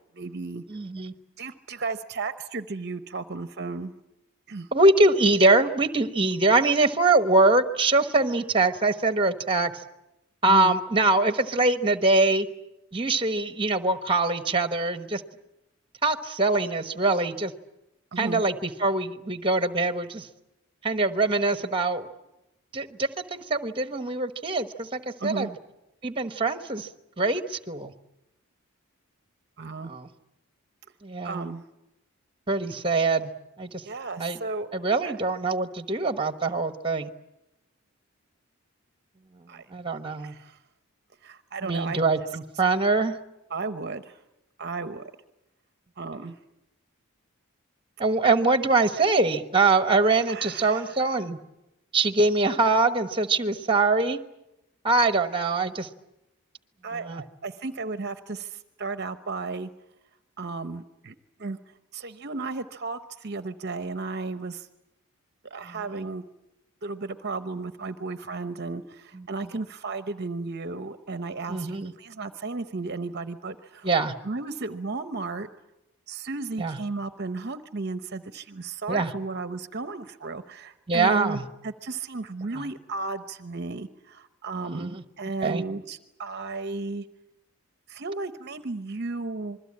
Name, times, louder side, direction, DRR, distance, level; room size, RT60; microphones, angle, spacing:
voice 1, 0.1-0.6 1.4-3.9 4.5-4.7 10.5-10.7 18.1-18.4 25.2-25.5 29.6-29.9 31.2-31.6 33.8-34.7 35.0-35.2 39.5-39.7 40.2-40.6 41.2-42.0 43.5-44.2 44.6-45.0 46.0-46.4 50.3-51.0 56.8-59.7 60.4-61.6 61.9-64.7 65.4-66.3 66.8-73.9 74.2-75.5 76.1-87.0 87.9-89.6, right 3 dB, 50° right, 10 dB, 0.9 m, -34 dB
voice 2, 0.7-1.1 4.7-9.8 10.4-12.5 12.9-15.2 16.0-17.5 18.2-20.3 20.8-22.1 22.7-25.6 26.0-26.9 27.2-27.9 29.9-30.1 31.0-31.5 32.5-33.3 33.6-33.8 34.2-34.4 34.7-37.1 39.7-40.4 41.6-43.2 48.0-51.4 51.9-54.2 54.8-55.9 56.9-57.2 65.6-65.8 69.1-69.5 71.5-71.9 73.8-74.2 76.6-76.8 78.9-79.1 80.9-81.5 82.5-82.7 84.6-85.0 85.4-85.6, right 3 dB, 25° right, 9 dB, 1.2 m, -23 dB
27.0 x 21.5 x 8.6 m, 0.90 s
head